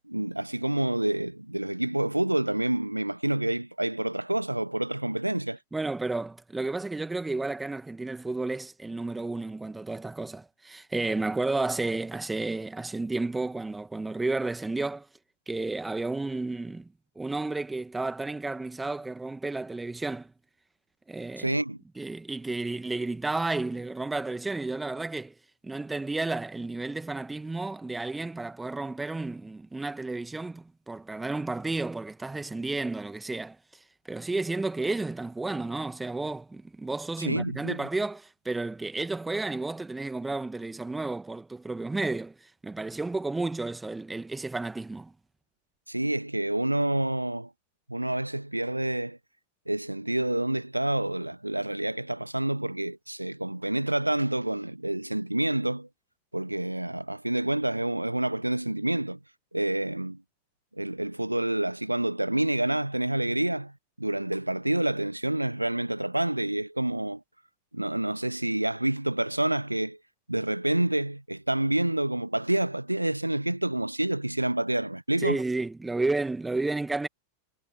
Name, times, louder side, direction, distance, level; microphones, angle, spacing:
voice 1, 0.1-5.6 21.4-21.8 37.2-37.8 45.9-47.5 47.9-49.2 49.7-55.9 56.3-59.2 59.5-60.2 60.8-63.7 64.0-67.2 67.7-70.0 70.3-75.4, right 1 dB, 85° right, 0.7 m, -28 dB
voice 2, 5.7-15.1 15.5-16.9 17.2-20.3 21.1-21.6 22.0-25.3 25.6-33.6 34.1-45.1 75.2-77.1, right 3 dB, 10° right, 2.0 m, -32 dB
figure-of-eight pair, 90°, 0 cm